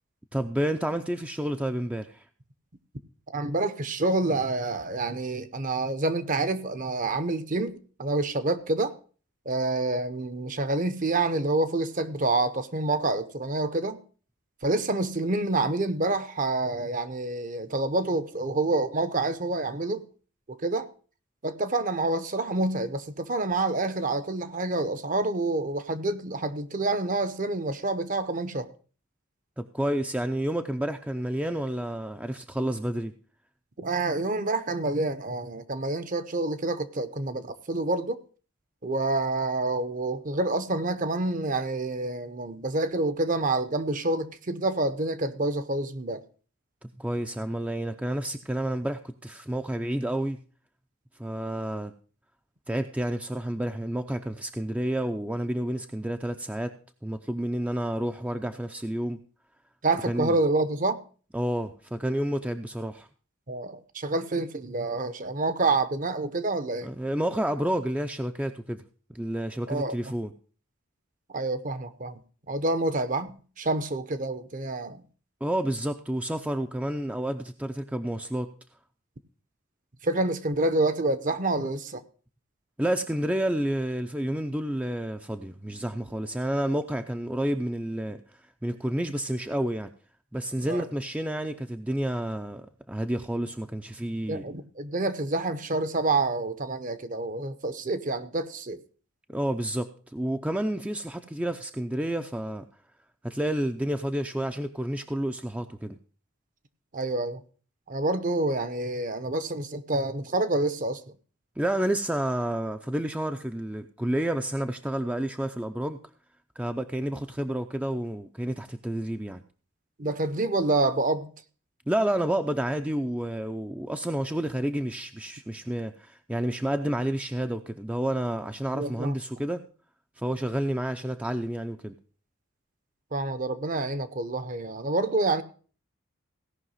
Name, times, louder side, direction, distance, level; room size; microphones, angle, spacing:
voice 1, 0.3-2.2 29.6-33.1 47.0-50.4 51.2-51.9 52.7-56.7 57.0-59.2 60.1-60.4 61.3-63.1 66.8-68.8 69.1-70.3 75.4-78.5 82.8-88.2 88.6-89.9 90.3-94.5 99.3-102.6 103.2-105.9 111.6-116.0 116.6-119.4 121.9-129.6 130.2-131.9, right 1 dB, 5° right, 0.5 m, -30 dB
voice 2, 3.3-8.9 9.5-14.0 14.6-20.0 20.5-20.9 21.4-28.7 33.8-38.2 38.8-46.2 59.8-61.0 63.5-66.9 69.7-70.1 71.3-72.2 72.5-75.0 80.0-82.0 90.6-90.8 94.3-98.8 106.9-107.4 107.9-111.0 120.0-121.3 128.7-129.1 133.1-135.4, right 2 dB, 40° right, 0.8 m, -27 dB
16.5 x 5.8 x 5.6 m
head